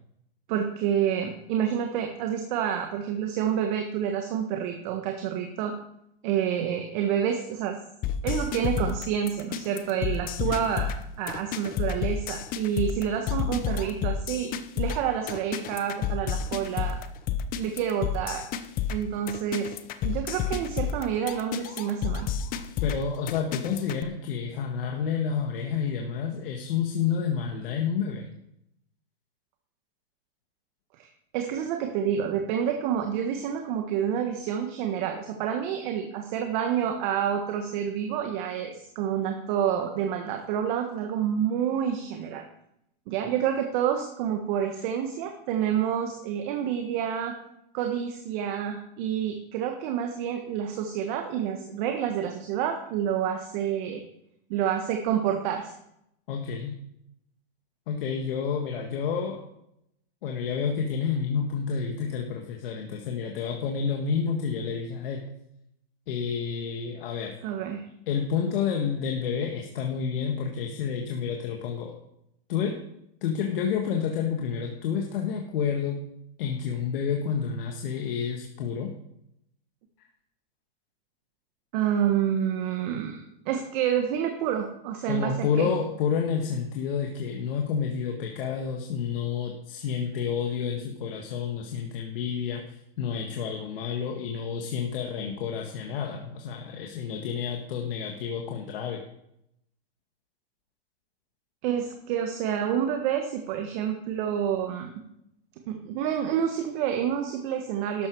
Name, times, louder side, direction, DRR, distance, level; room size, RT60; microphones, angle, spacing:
voice 1, 0.5-5.7 6.2-7.8 8.2-17.0 17.6-18.4 18.9-19.7 20.0-22.3 31.0-31.1 31.3-42.4 43.1-47.3 47.7-54.0 54.5-55.7 67.4-67.8 81.7-85.7 101.6-104.9 105.7-108.1, right 9 dB, 50° right, 4 dB, 1.5 m, -28 dB
sound 1, 8.0-24.0, left 8 dB, 30° left, 0.9 m, -30 dB
voice 2, 22.8-28.3 56.3-56.8 57.9-59.4 60.2-65.2 66.1-67.3 68.1-71.9 72.5-72.8 73.2-76.0 76.4-78.9 85.1-99.0, left 6 dB, 60° left, 2 dB, 1.8 m, -29 dB
12.5 x 10.0 x 4.7 m, 0.78 s
hypercardioid pair, 135°, 31 cm